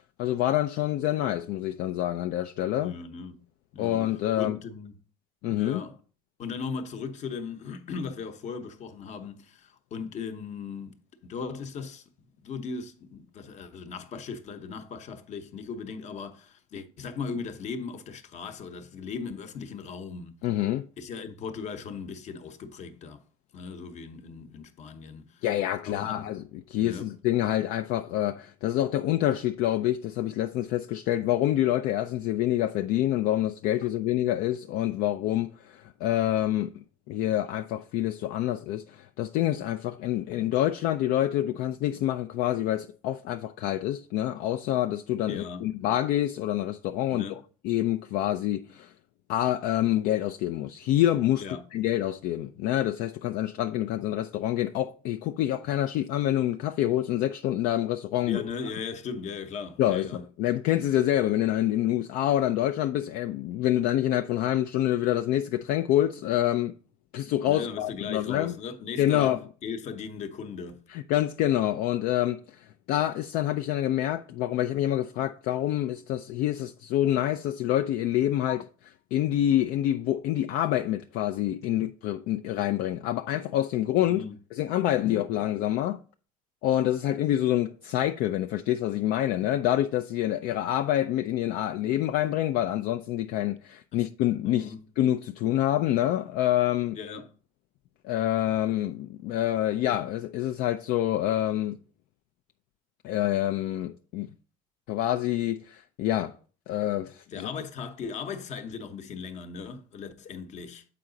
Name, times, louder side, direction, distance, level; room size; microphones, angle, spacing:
voice 1, 0.2-2.9 3.8-4.6 5.4-5.8 20.4-20.9 25.4-48.9 49.3-51.4 51.7-58.4 59.8-66.7 67.1-68.6 69.0-69.4 70.9-84.2 84.5-86.0 86.6-97.0 98.0-101.8 103.0-104.3 104.9-106.3 106.7-107.5, left 13 dB, 65° left, 0.4 m, -27 dB
voice 2, 2.8-3.4 3.7-4.0 4.4-4.9 5.5-6.0 6.4-12.0 12.4-20.3 21.0-23.2 23.5-25.4 25.8-26.3 26.8-27.1 33.8-33.9 45.2-45.7 47.1-47.4 51.4-51.6 58.2-60.2 67.4-69.3 69.6-70.8 84.1-84.4 93.9-94.1 94.4-94.8 96.9-97.3 107.3-110.8, left 5 dB, 45° left, 0.9 m, -38 dB
7.6 x 4.8 x 3.9 m
cardioid pair, 135°, 17 cm